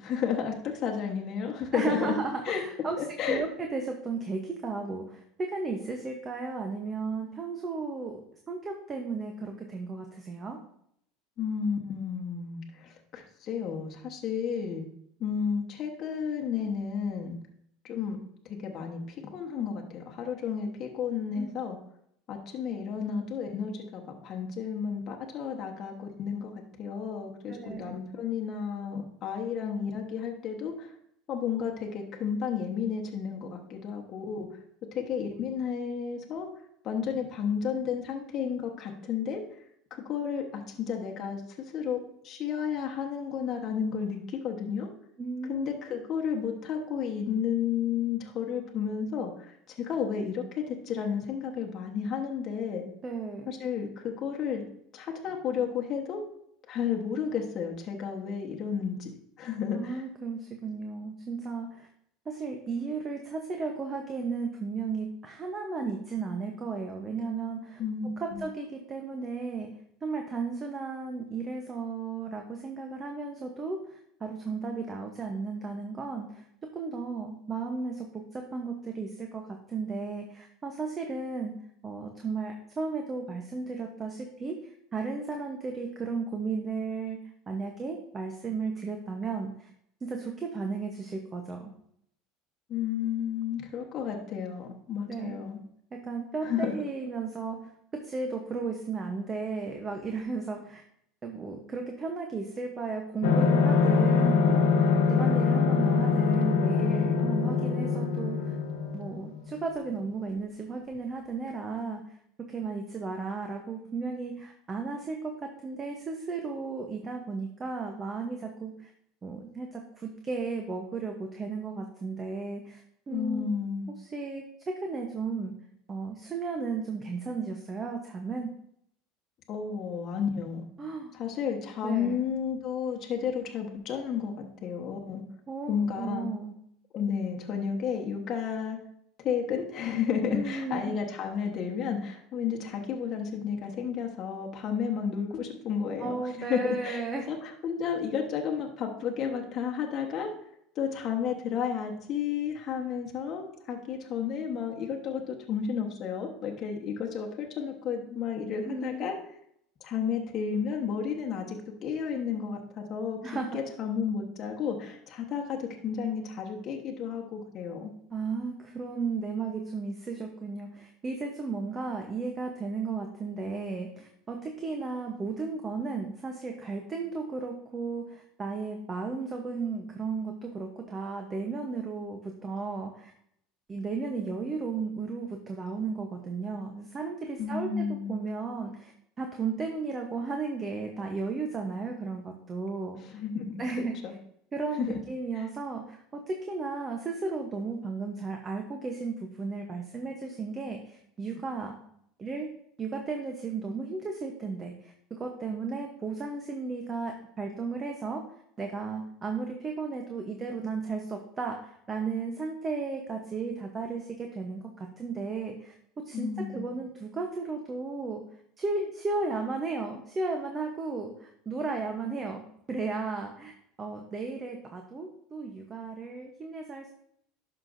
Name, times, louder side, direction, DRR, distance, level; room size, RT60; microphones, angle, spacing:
voice 1, 0.0-2.2 2.5-2.6 3.0-3.4 11.4-14.8 15.2-17.4 17.8-18.2 18.4-19.0 19.3-21.8 22.3-30.9 31.3-34.5 34.9-36.5 36.8-39.4 39.9-44.9 45.5-52.9 53.5-54.6 54.9-56.2 56.7-59.1 59.4-60.0 67.8-68.4 92.7-95.6 96.4-96.7 123.1-123.9 129.5-130.6 131.1-135.2 135.7-136.3 136.9-138.8 139.2-146.1 146.5-150.3 150.7-159.1 159.8-163.2 163.5-167.9 187.4-188.2 193.0-194.1 194.8-195.0 195.3-195.5 216.1-216.7, left 7 dB, 40° left, 1 dB, 1.2 m, -32 dB
voice 2, 1.7-3.0 3.3-8.2 8.5-10.6 21.3-21.5 27.5-27.9 45.2-45.7 53.0-53.5 59.7-61.9 62.2-67.8 68.2-69.7 70.0-76.4 76.7-81.5 81.8-87.2 87.5-89.7 90.0-91.7 95.1-95.4 95.9-97.6 98.0-100.8 101.2-108.6 108.9-112.1 112.5-118.9 119.2-123.5 124.0-125.5 125.9-128.5 130.8-131.1 131.8-132.2 135.5-136.6 140.3-141.0 146.0-147.3 158.6-159.1 163.2-163.5 168.1-183.1 183.7-188.9 189.2-193.0 193.6-194.0 194.5-201.8 202.2-202.5 202.8-208.2 208.6-215.7 216.0-218.2 218.6-223.5 223.8-226.9, right 4 dB, 20° right, 3 dB, 0.9 m, -34 dB
sound 1, 103.2-109.5, left 5 dB, 85° left, 0.9 m, -24 dB
11.0 x 5.9 x 2.6 m, 0.70 s
supercardioid pair, 135°, 0 cm